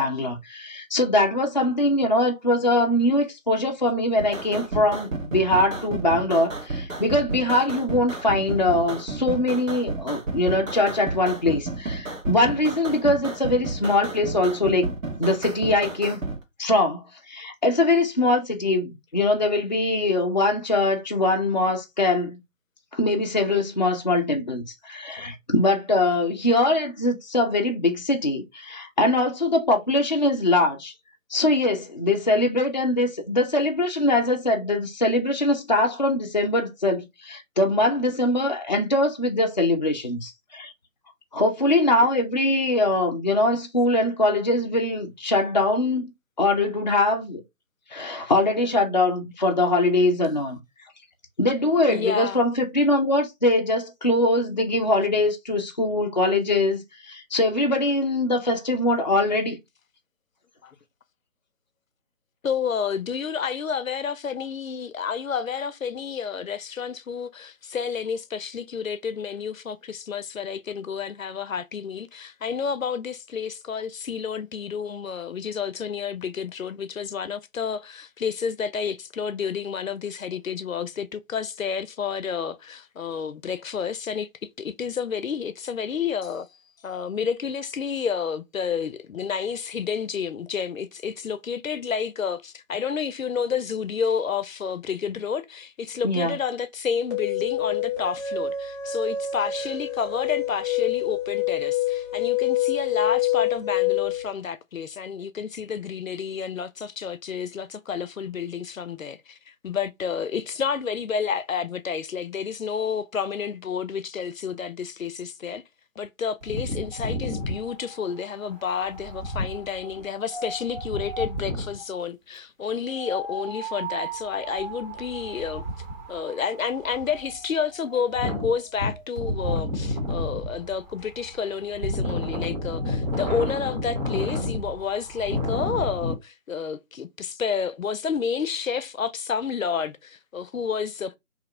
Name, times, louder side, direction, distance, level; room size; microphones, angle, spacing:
voice 1, 0.0-14.9 15.2-16.2 16.6-22.4 23.0-30.9 31.3-40.7 41.3-46.1 46.4-47.4 47.9-50.6 51.4-59.6 96.0-96.3, left 2 dB, 35° left, 0.4 m, -22 dB
sound 1, 4.2-16.4, right 3 dB, 75° right, 1.2 m, -32 dB
voice 2, 51.9-52.4 60.6-60.7 62.4-84.3 84.6-86.5 86.8-115.6 116.0-141.2, left 6 dB, 85° left, 0.5 m, -30 dB
sound 2, 97.1-104.3, left 12 dB, 10° left, 0.8 m, -26 dB
Wind, 116.4-121.8 122.9-136.2, left 1 dB, 35° right, 0.9 m, -31 dB
2.8 x 2.1 x 3.6 m
figure-of-eight pair, 150°, 40 cm